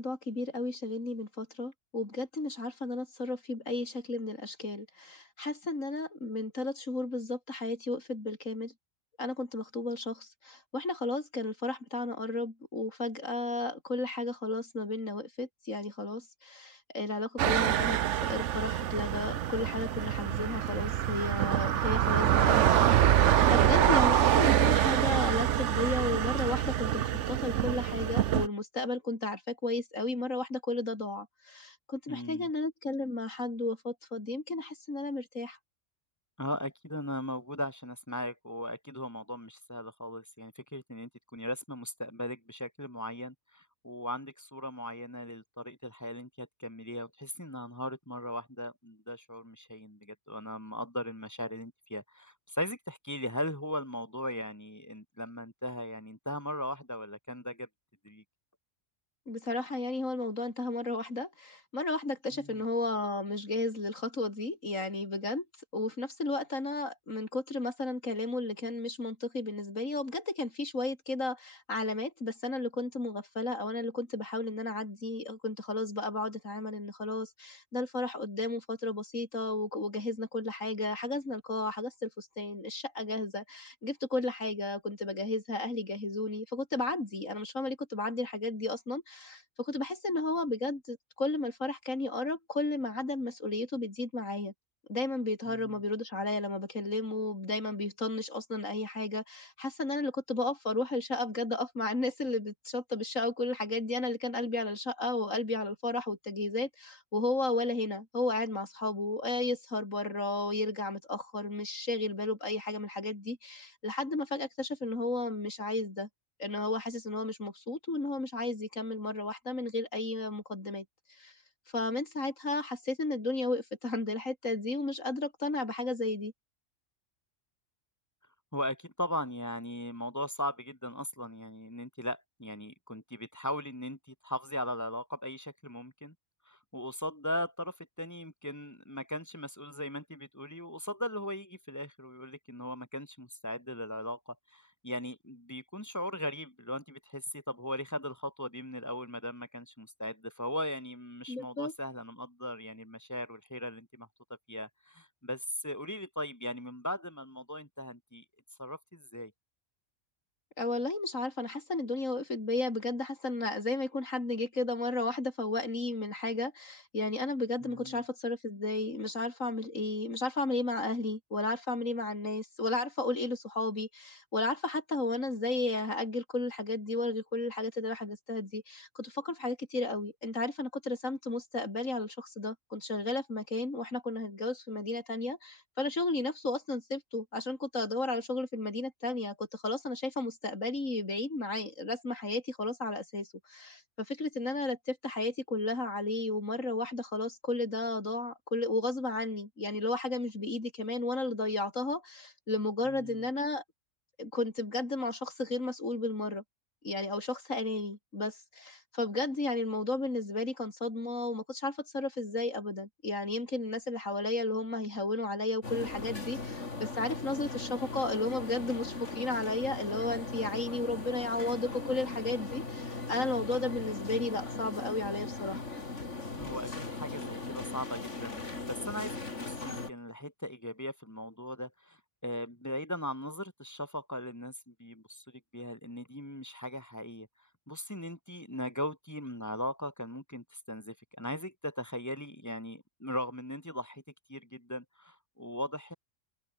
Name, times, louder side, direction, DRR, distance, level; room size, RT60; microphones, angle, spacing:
voice 1, 0.0-8.7 9.2-35.6 59.3-65.5 65.7-94.5 94.9-116.1 116.4-120.9 121.2-121.3 121.7-126.3 151.3-151.7 160.6-203.6 204.2-206.4 206.8-225.6, left 2 dB, 85° left, 5.2 m, -33 dB
sound 1, 17.4-28.5, right 11 dB, 70° right, 1.0 m, -25 dB
voice 2, 32.1-32.5 36.4-57.7 58.0-58.2 62.3-62.6 95.5-95.8 128.5-136.1 136.5-158.2 158.6-159.3 167.6-168.0 202.9-203.3 226.4-232.0 232.2-237.3 237.7-244.0 244.3-245.9, left 1 dB, 15° left, 3.9 m, -38 dB
sound 2, 215.6-229.9, left 3 dB, 65° left, 3.4 m, -39 dB
open air
omnidirectional pair, 1.3 m